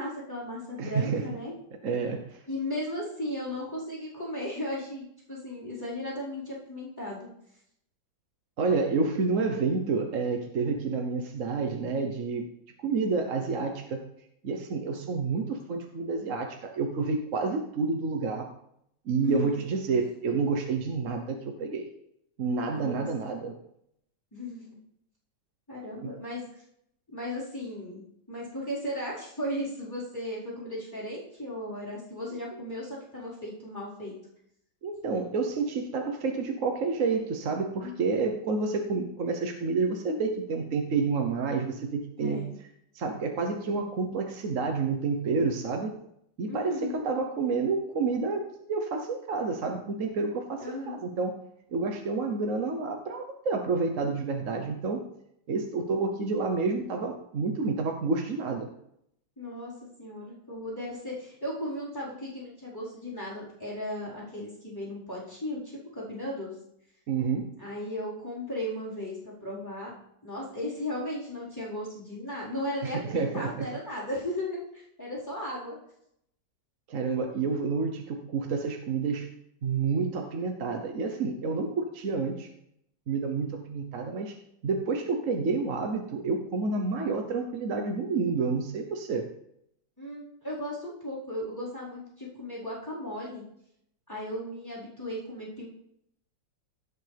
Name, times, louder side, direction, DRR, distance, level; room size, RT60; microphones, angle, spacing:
voice 1, 0.0-1.5 2.5-7.3 19.2-19.6 22.7-23.4 24.3-24.8 25.7-26.4 27.1-28.0 28.3-34.2 37.8-37.9 42.2-42.5 46.5-47.0 50.6-51.0 59.4-59.7 60.0-66.5 67.6-69.9 70.2-75.8 90.0-93.4 94.1-95.7, left 1 dB, 10° left, -9 dB, 4.6 m, -36 dB
voice 2, 0.8-1.4 1.8-2.4 8.6-12.5 12.8-14.0 14.4-18.5 19.1-21.9 22.4-23.5 26.0-26.1 34.8-42.4 42.9-46.0 46.4-51.3 51.7-55.0 55.5-58.7 67.1-67.5 72.8-73.7 76.9-79.3 79.6-82.5 83.1-84.3 84.6-89.2, right 4 dB, 50° right, 4 dB, 1.1 m, -29 dB
16.5 x 6.9 x 3.4 m, 0.74 s
omnidirectional pair, 2.0 m